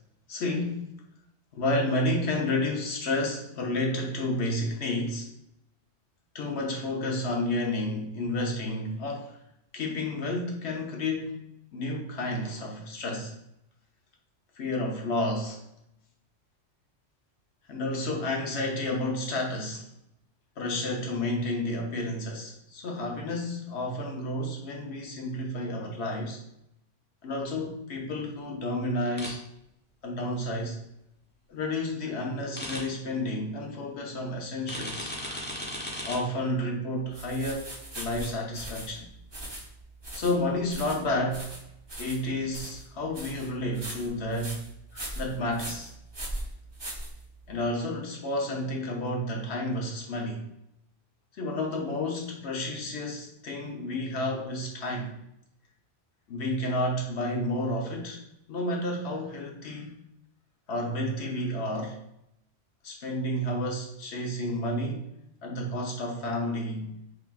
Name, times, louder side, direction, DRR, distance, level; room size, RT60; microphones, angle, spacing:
voice 1, 0.3-0.9 1.5-5.3 6.3-9.3 9.7-11.4 11.7-13.3 14.6-15.6 17.7-19.8 20.6-26.4 27.2-29.4 30.0-30.8 31.5-35.5 36.0-39.1 40.1-41.5 42.0-44.6 44.9-45.9 47.5-50.4 51.3-55.1 56.3-58.2 58.5-60.0 60.7-62.0 62.8-65.1 65.4-67.0, left 1 dB, 65° left, 1 dB, 1.1 m, -31 dB
sound 1, 29.2-29.3 32.6-32.8 34.7-36.2, equal, 10° left, 0.7 m, -35 dB
sound 2, 37.1-47.6, right 1 dB, 25° right, 0.9 m, -40 dB
5.8 x 3.0 x 2.3 m, 0.80 s
omnidirectional pair, 1.2 m